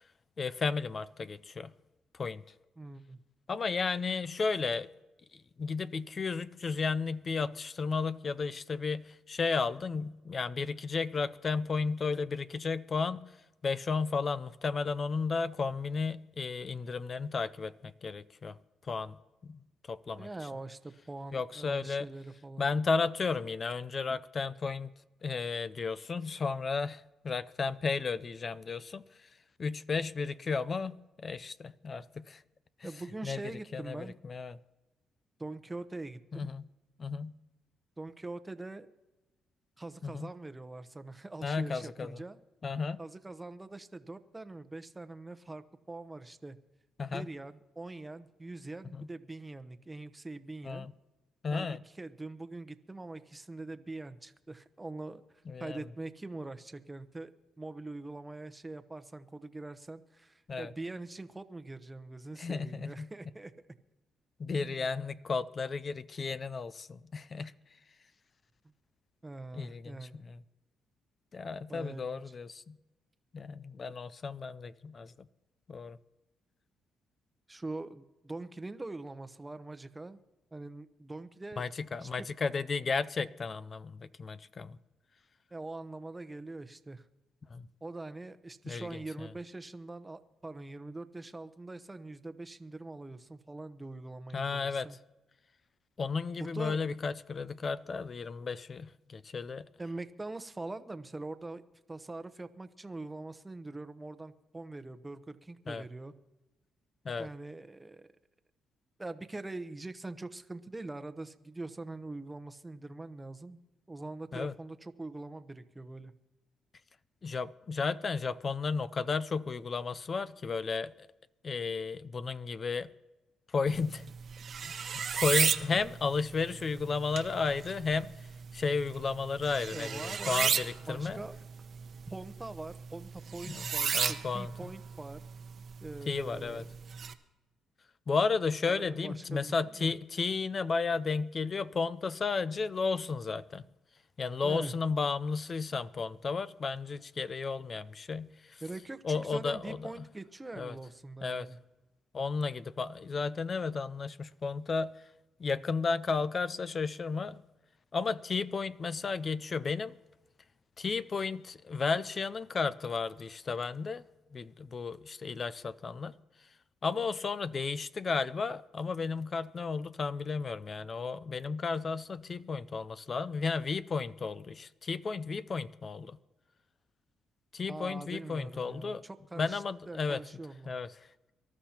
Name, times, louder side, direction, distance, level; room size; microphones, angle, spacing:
voice 1, 0.4-1.7 2.1-2.4 3.5-4.9 5.6-13.3 13.6-18.6 18.8-19.2 19.4-19.6 19.9-20.3 21.3-22.1 22.6-24.9 25.2-29.1 29.6-32.4 32.8-32.9 33.2-33.4 33.7-34.6 36.3-36.6 37.0-37.3 40.0-40.3 41.4-42.2 42.6-43.0 47.0-47.3 49.0-49.1 50.6-50.9 51.4-51.8 55.5-55.8 60.5-60.7 62.4-63.1 64.4-67.5 69.5-70.4 71.3-72.8 73.3-75.3 75.7-76.0 81.6-84.8 87.5-87.7 88.6-89.3 94.3-94.9 96.0-99.7 105.7-105.8 107.0-107.3 114.3-114.5 117.2-121.1 121.4-122.9 123.5-124.0 124.6-128.3 128.5-131.2 133.5-133.6 133.9-134.5 136.1-136.7 138.1-143.6 144.2-148.6 149.0-149.8 150.6-150.8 151.2-151.5 152.1-154.9 155.4-157.4 157.9-159.9 160.8-164.0 164.3-166.1 166.8-176.2 177.5-179.0 179.4-180.2 180.7-180.9, left 4 dB, 40° left, 0.4 m, -33 dB
voice 2, 2.8-3.2 20.1-22.6 32.8-34.1 35.4-36.5 38.0-38.9 39.8-42.4 43.0-46.6 47.1-50.9 51.5-55.2 55.6-57.3 57.6-63.5 64.5-64.9 67.4-67.5 69.2-70.2 71.7-72.2 77.5-80.2 80.5-81.7 82.0-82.3 85.5-87.0 87.8-95.0 96.4-96.8 99.8-101.6 101.9-106.1 107.2-108.1 109.0-113.6 113.9-116.1 129.7-130.5 130.9-131.4 132.1-135.2 135.8-136.7 138.7-139.9 144.4-144.7 148.6-151.6 177.7-180.8, right 2 dB, 15° right, 0.8 m, -43 dB
sound 1, 123.7-137.1, right 7 dB, 55° right, 0.9 m, -35 dB
25.0 x 13.0 x 2.9 m
cardioid pair, 90°, 0 cm